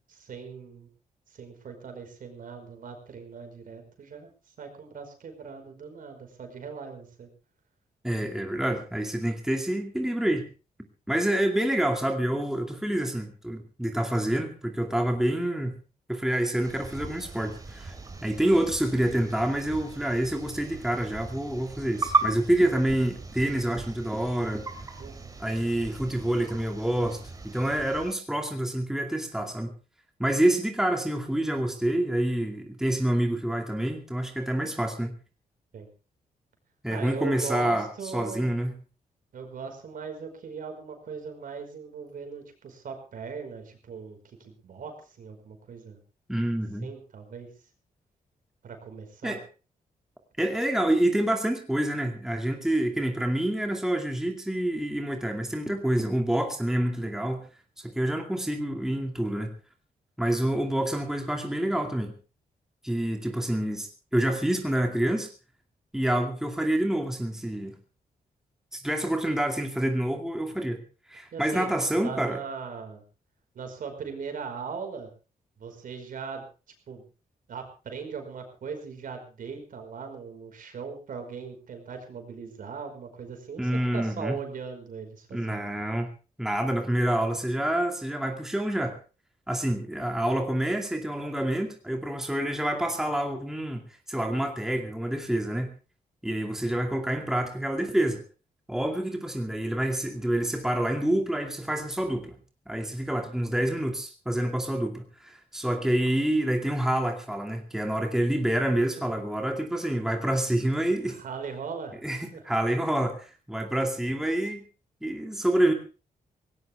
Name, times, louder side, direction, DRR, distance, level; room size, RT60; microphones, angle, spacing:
voice 1, 0.1-0.9 1.3-4.3 4.6-7.3 25.0-25.4 35.7-35.9 36.9-38.5 39.3-46.0 46.8-47.5 48.6-49.4 71.3-73.0 73.5-75.1 75.6-76.4 76.9-77.0 77.5-85.6 111.1-112.0 112.3-112.4, right 5 dB, 70° right, 6 dB, 5.2 m, -39 dB
voice 2, 8.0-10.4 11.1-15.7 16.1-17.9 18.2-24.6 25.4-29.7 30.2-35.2 36.8-38.7 46.3-46.9 49.2-49.4 50.4-57.5 57.8-59.5 60.2-62.1 62.8-65.3 65.9-67.8 68.7-70.8 71.1-72.4 83.6-84.4 85.3-86.1 86.4-89.0 89.5-93.8 94.1-95.7 96.2-98.2 98.7-102.3 102.7-111.2 112.0-114.6 115.0-115.7, right 1 dB, 5° right, 3 dB, 2.4 m, -27 dB
sound 1, 16.6-28.1, right 3 dB, 25° right, 2.8 m, -36 dB
19.0 x 17.5 x 3.6 m, 0.33 s
wide cardioid pair, 135°, 15 cm